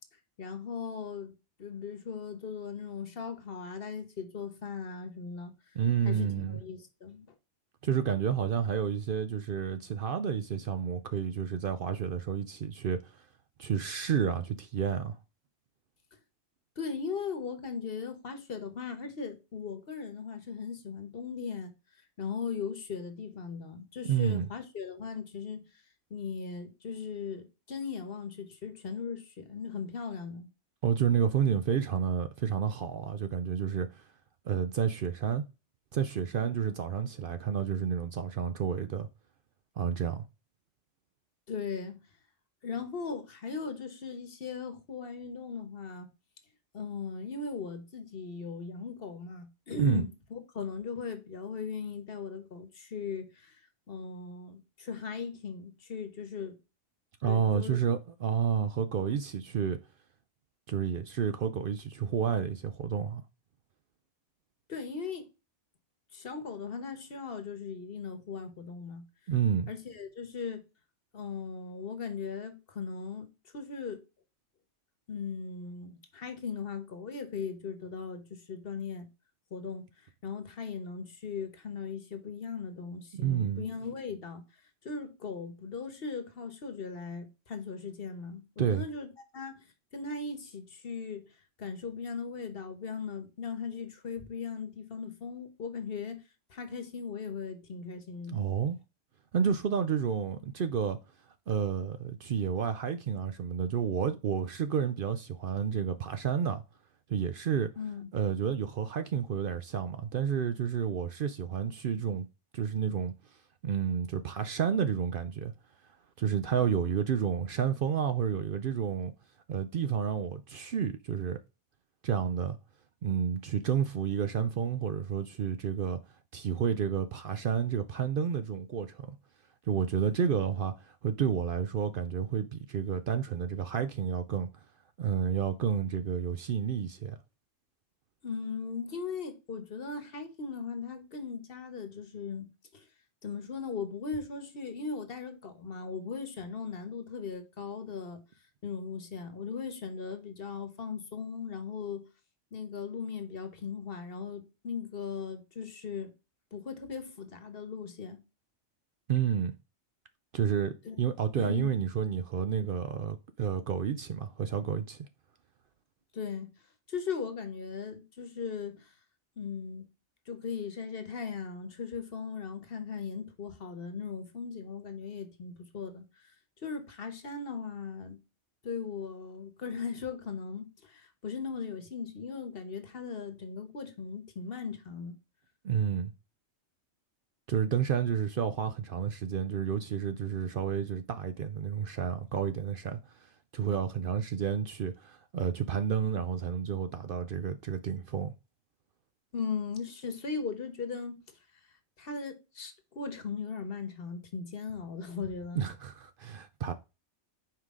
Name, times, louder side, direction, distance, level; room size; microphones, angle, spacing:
voice 1, 0.4-1.3 1.6-5.5 6.0-7.3 16.8-21.7 22.2-25.7 26.1-30.5 41.5-42.0 42.6-46.1 46.7-53.6 53.9-56.6 57.2-57.8 64.7-65.3 66.1-69.1 69.7-70.6 71.1-74.0 75.1-79.1 79.5-79.9 80.2-84.4 84.8-89.1 89.3-89.6 89.9-91.3 91.6-96.2 96.5-98.4 107.8-108.1 138.2-142.5 142.7-142.9 143.2-148.2 148.6-152.1 152.5-156.1 156.5-158.2 160.8-161.0 161.3-161.7 166.1-166.5 166.9-168.9 169.4-169.9 170.3-176.0 176.6-178.2 178.6-185.1 199.3-201.2 202.0-205.7, left 5 dB, 55° left, 1.2 m, -38 dB
voice 2, 5.8-6.6 7.8-13.1 13.6-15.2 24.0-24.5 30.8-34.0 34.5-35.4 35.9-39.1 39.8-40.2 49.8-50.0 57.2-59.8 60.7-63.2 69.3-69.7 83.1-83.7 88.6-88.8 98.3-98.8 99.3-101.0 101.5-106.6 107.1-107.7 108.1-112.3 112.5-113.1 113.6-115.5 116.2-119.1 119.5-121.4 122.0-122.6 123.0-126.0 126.3-129.2 129.7-134.5 135.0-137.2 159.1-159.5 160.3-165.0 185.6-186.1 187.5-193.0 193.5-198.3 205.6-206.7, right 8 dB, 60° right, 0.7 m, -30 dB
5.8 x 4.8 x 3.6 m
omnidirectional pair, 1.2 m